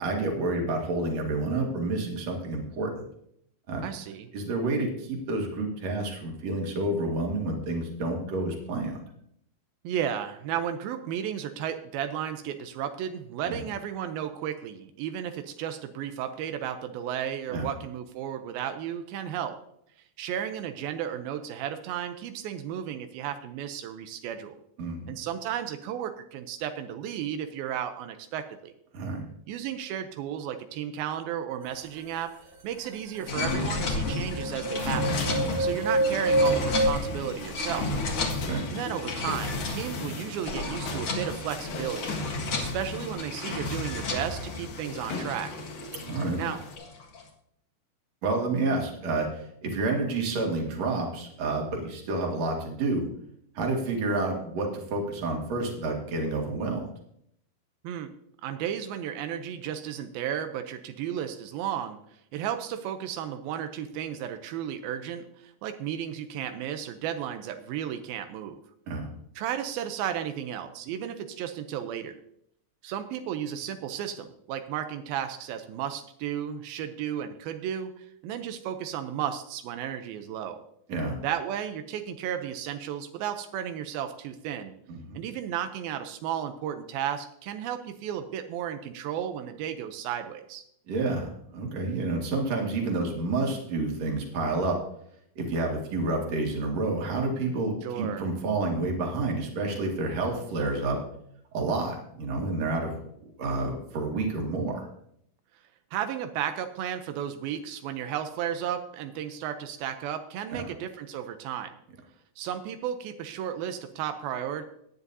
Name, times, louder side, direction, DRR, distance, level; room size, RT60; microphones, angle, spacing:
voice 1, 0.0-3.1 3.7-3.9 4.3-9.0 13.5-13.6 17.5-17.7 24.8-25.2 28.9-29.2 35.4-35.6 38.5-38.7 46.0-46.4 48.2-53.1 53.5-56.8 68.9-69.1 80.9-81.2 84.9-85.2 90.9-94.8 95.4-101.0 101.5-103.0 103.4-104.9 110.5-110.6, right 2 dB, 50° right, 0 dB, 3.0 m, -29 dB
voice 2, 3.8-4.3 9.8-19.6 20.2-24.6 25.1-28.7 29.5-32.4 32.6-35.2 35.6-38.0 38.7-42.1 42.6-45.5 46.4-46.6 57.8-58.1 58.4-62.0 62.3-68.6 69.4-72.2 72.8-80.6 81.2-84.7 85.1-90.6 97.8-98.2 105.9-111.7 112.4-114.6, right 9 dB, 90° right, 8 dB, 2.6 m, -34 dB
sound 1, 32.8-32.9 33.2-36.9, right 2 dB, 70° right, 0.8 m, -27 dB
sound 2, 33.3-47.2, left 3 dB, 50° left, 2.6 m, -32 dB
sound 3, 34.8-46.8, left 4 dB, 80° left, 3.4 m, -41 dB
17.5 x 9.8 x 2.7 m, 0.71 s
omnidirectional pair, 4.2 m